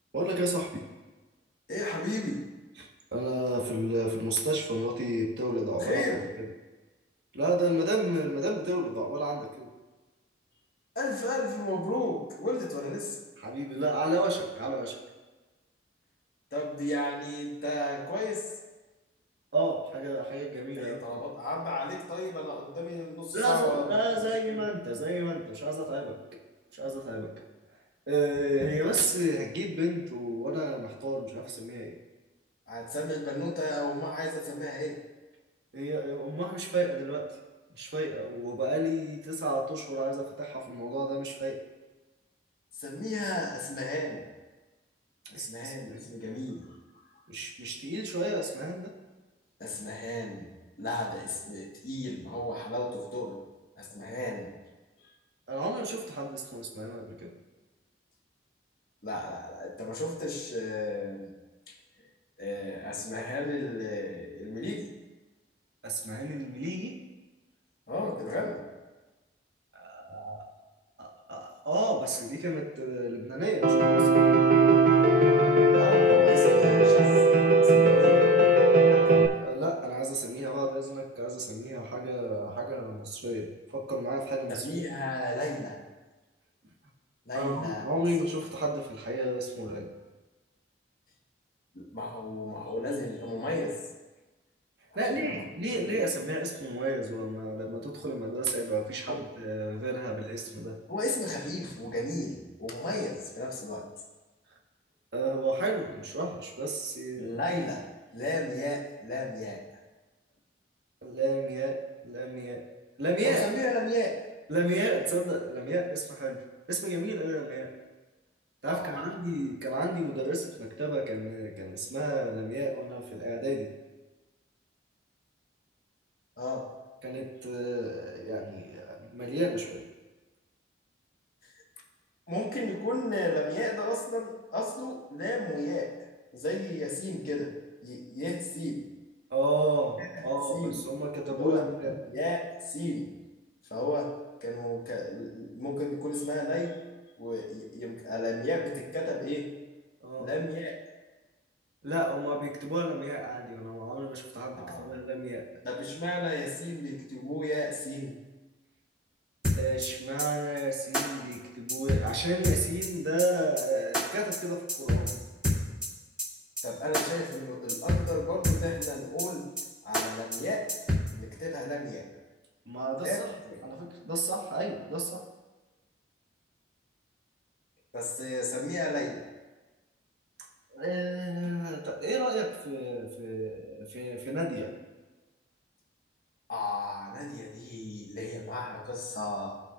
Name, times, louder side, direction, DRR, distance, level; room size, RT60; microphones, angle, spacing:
voice 1, 0.1-0.8 2.8-6.0 6.4-6.5 7.3-9.7 13.4-14.9 19.5-21.2 23.3-26.2 26.8-27.3 28.1-31.9 35.7-37.3 37.8-41.6 45.3-46.0 47.3-48.9 55.5-57.3 65.8-67.0 69.7-70.5 71.0-74.1 79.1-84.7 87.3-89.9 94.9-100.8 105.1-107.4 111.0-112.6 113.0-113.4 114.5-116.4 116.7-117.7 118.6-123.7 127.0-129.8 139.3-141.9 150.0-150.3 151.8-155.4 159.6-165.1 172.7-173.1 173.6-175.2 180.7-184.7, right 1 dB, 70° right, 0 dB, 1.2 m, -32 dB
voice 2, 1.7-2.5 5.8-6.2 10.9-13.2 16.5-18.5 20.8-24.6 32.7-35.0 42.8-44.3 45.3-46.7 49.6-50.5 50.8-53.4 53.8-54.5 59.0-61.3 61.7-61.8 62.4-64.9 67.9-68.6 75.7-77.2 77.5-78.3 84.5-85.8 87.3-87.9 91.7-93.8 94.9-95.4 95.8-96.1 99.1-99.2 100.9-103.9 107.2-107.9 108.1-109.8 113.2-114.2 118.7-119.1 126.4-126.7 132.3-135.9 136.3-137.5 137.8-138.9 140.0-140.8 141.3-143.1 143.7-146.8 147.2-149.5 150.2-150.8 154.5-154.8 155.6-158.1 166.6-169.5 169.8-170.7 171.1-172.1 173.0-173.6 177.9-179.2 186.5-189.6, left 1 dB, 55° left, -1 dB, 1.3 m, -33 dB
Piano, 73.6-79.3, right 1 dB, 45° right, 0.7 m, -19 dB
sound 1, 159.4-159.9 160.2-160.3 160.6-160.7 160.9-161.0 161.3-161.4 161.7-162.1 162.4-162.9 163.2-163.3 163.6-163.7 163.9-164.0 164.3-164.4 164.7-165.1 165.4-165.9 166.2-166.3 166.6-166.7 166.9-167.0 167.3-167.4 167.7-168.1 168.4-168.9 169.2-169.3 169.6-169.7 169.9-170.0 170.3-170.4 170.7-171.1, left 1 dB, 5° right, 2.4 m, -27 dB
16.0 x 5.4 x 2.4 m, 1.2 s
head